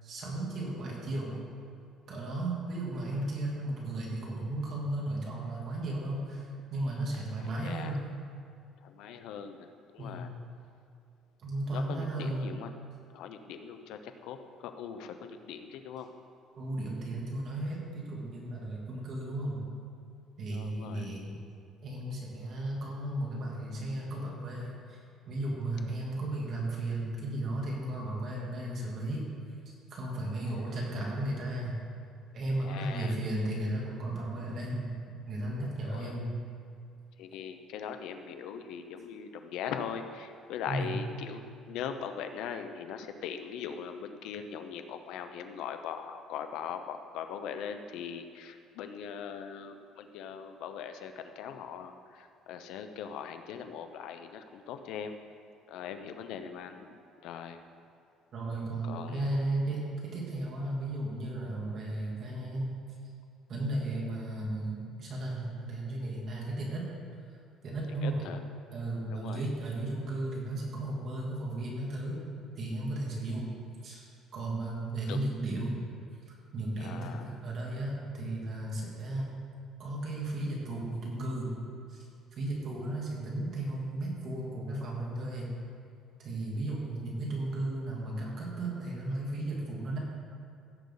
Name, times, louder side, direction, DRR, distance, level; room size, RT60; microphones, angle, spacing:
voice 1, 0.0-1.4 2.1-8.1 10.0-10.3 11.4-12.4 16.6-19.6 20.4-21.3 21.8-29.3 29.7-31.7 32.3-34.9 35.3-36.2 40.7-40.9 58.3-62.7 63.5-66.9 67.6-68.3 68.7-73.5 73.8-74.1 74.3-75.7 76.3-79.3 79.8-81.5 81.9-82.0 82.4-85.5 86.2-90.0, right 1 dB, 45° right, -3 dB, 2.8 m, -35 dB
voice 2, 7.6-7.9 8.8-10.3 11.7-12.7 13.1-16.1 20.5-21.1 32.6-33.2 35.9-36.2 37.2-55.2 55.7-57.6 58.8-59.3 67.9-68.4 69.1-69.4 75.1-75.2 76.8-77.3, left 7 dB, 75° left, 7 dB, 0.8 m, -41 dB
16.5 x 6.8 x 4.0 m, 2.3 s
cardioid pair, 135°, 0 cm